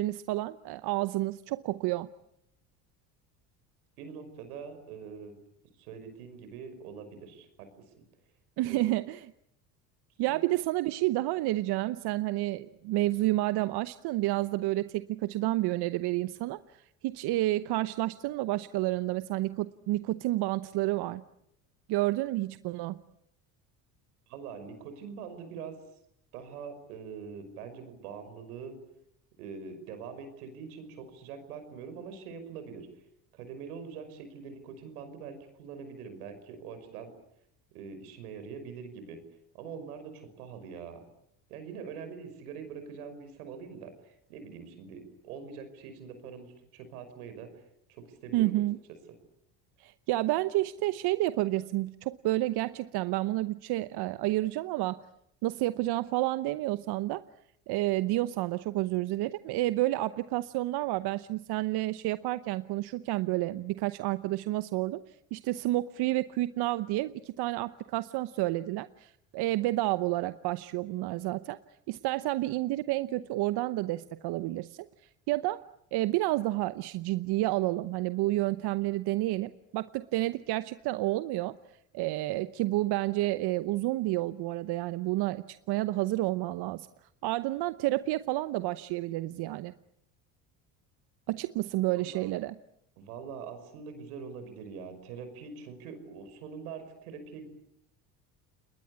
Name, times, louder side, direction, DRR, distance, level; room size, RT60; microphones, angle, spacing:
voice 1, 0.0-2.1 8.6-9.2 10.2-21.2 21.9-23.0 48.3-48.8 49.8-55.0 55.4-57.2 57.7-65.0 65.3-71.6 71.9-74.9 75.3-75.6 75.9-81.6 81.9-86.9 87.2-89.7 91.3-92.5, right 17 dB, 60° right, 13 dB, 0.9 m, -30 dB
voice 2, 4.0-5.4 5.8-7.8 8.6-8.9 10.3-10.4 24.3-25.8 26.3-28.8 29.4-33.0 33.3-37.1 37.7-39.2 39.5-41.0 41.5-47.6 47.9-48.6 92.0-92.3 93.0-97.5, right 6 dB, 90° right, 9 dB, 5.6 m, -44 dB
30.0 x 20.5 x 8.4 m, 0.78 s
supercardioid pair, 80°, 43 cm